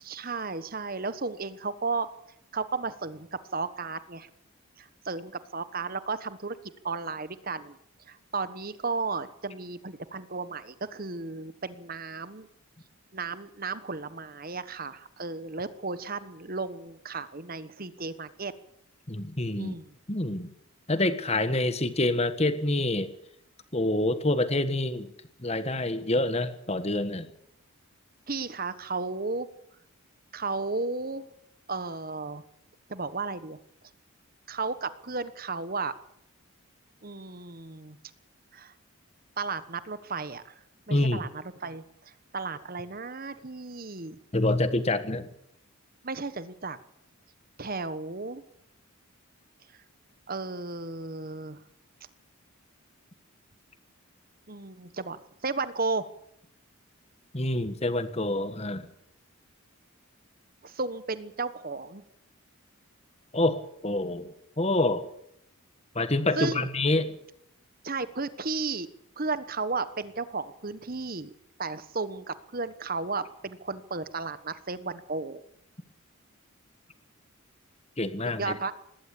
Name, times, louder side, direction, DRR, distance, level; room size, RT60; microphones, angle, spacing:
voice 1, 0.0-2.1 2.5-4.3 4.8-6.6 6.8-7.8 8.1-12.5 13.1-18.5 19.6-19.9 28.3-29.5 30.3-31.3 31.7-32.4 32.9-33.6 34.5-35.9 37.0-38.0 38.5-38.7 39.4-40.6 40.9-44.2 46.0-46.8 47.6-48.4 50.3-51.6 54.5-56.1 60.6-62.0 66.4-66.7 67.8-68.9 69.2-71.3 71.6-75.4 78.4-78.7, right 4 dB, 40° right, 14 dB, 1.2 m, -34 dB
voice 2, 19.1-19.8 20.1-20.5 20.9-23.1 23.7-25.1 25.4-27.3 40.9-41.2 44.3-45.3 57.3-58.9 63.3-63.6 63.8-64.3 64.6-65.0 65.9-67.1 78.0-78.6, left 2 dB, 30° left, 11 dB, 1.5 m, -27 dB
19.5 x 17.5 x 8.5 m, 0.75 s
head